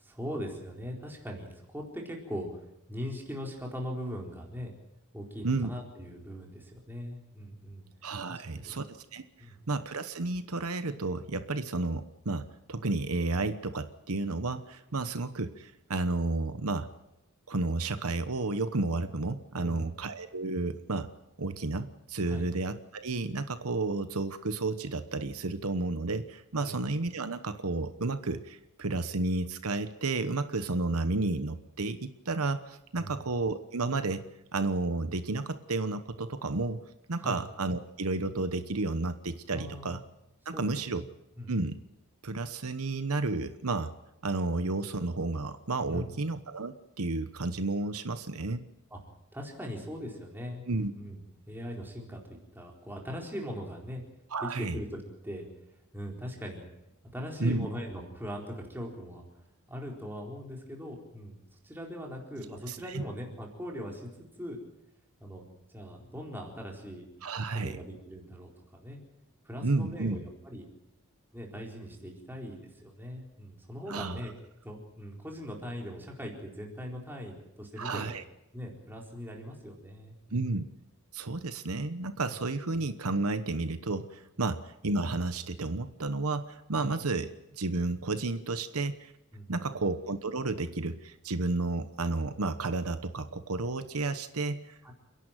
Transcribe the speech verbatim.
そうですよね。確かにそこって結構認識の仕方の部分がね、大きいのかなうん。っていう部分ですよね。うんうん。はい、確かに。そうですね。うん。まあ、プラスに捉えると、やっぱりその、まあ、特に エーアイ とかっていうのは、まあ、すごく、あの、まあ、この社会を良くも悪くも、あの、うん。変える、まあ、大きなツーはい。ルであったり、なんかこう、増幅装置だったりすると思うので、まあ、そはい。の意味ではなんかこう、うまくプラスに使えて、うまくその波に乗っていったら、なんかうん。こう、今まで、あの、できなかったようなこととかも、なんはい。か、あの、いろいろとできるようになってきたりとああ、か、なんかむしろ、そうですね。うん。うん、プラスになる、まあ、あの、要素の方が、まあ、大うん。きいのかなっていう感じもしますね。あ、確かにそうですよね。うんうん。うん。エーアイ の進化といった、こう新しいものがね、できはい。てくる時って、うん、確かに新しいもうん。のへの不安とか恐怖もあるとは思うんですけど、うん、そちらではなく、ま、そうでそちらにもすね。ね、ま、考慮はしつつ、あの、じゃあ、どんな新しいことがはい。できるんだろうとかね、プラうんスの面をやっうん。ぱりね、大事にしていきたいですよね。うん、その方がね、きっはあ。と、うん、個人の単位でも社会って全体の単位として見ても、はい。ね、プラスになりますよね。うん。うん、そうですね。なんかそういう風に考えてみると、まあ、今話してて思ったのは、まあ、まず自分個人として、うん。なんかこうコントロールできる自分の、あの、まあ、体とか心をケアして、はい。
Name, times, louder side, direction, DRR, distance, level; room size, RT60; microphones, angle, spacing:
voice 1, 0.0-4.8 5.1-7.9 8.3-8.7 9.4-9.6 19.6-19.9 22.3-22.5 26.5-26.8 33.0-33.2 37.2-37.4 39.5-40.0 40.5-40.7 41.4-41.6 45.9-46.2 48.9-49.0 49.3-51.2 51.5-54.0 54.4-55.4 55.9-56.6 57.1-59.2 59.7-61.4 61.6-64.6 65.2-65.4 65.7-67.1 67.6-69.0 69.4-70.6 71.3-74.3 74.6-78.2 78.5-80.4 86.8-86.9 89.3-89.7 94.8-94.9, equal, 10° right, -1 dB, 4.3 m, -40 dB
voice 2, 8.0-9.2 9.7-16.9 17.5-21.1 21.4-34.2 34.5-36.8 37.1-40.0 40.5-41.0 41.5-41.8 42.2-43.9 44.2-48.6 50.7-50.9 54.3-54.8 57.4-57.7 62.7-63.0 67.2-67.8 69.6-70.2 73.9-74.2 77.8-78.2 80.3-80.7 81.1-87.3 87.5-89.1 89.5-94.9, right 3 dB, 80° right, 10 dB, 1.1 m, -32 dB
29.5 x 11.0 x 9.1 m, 0.91 s
head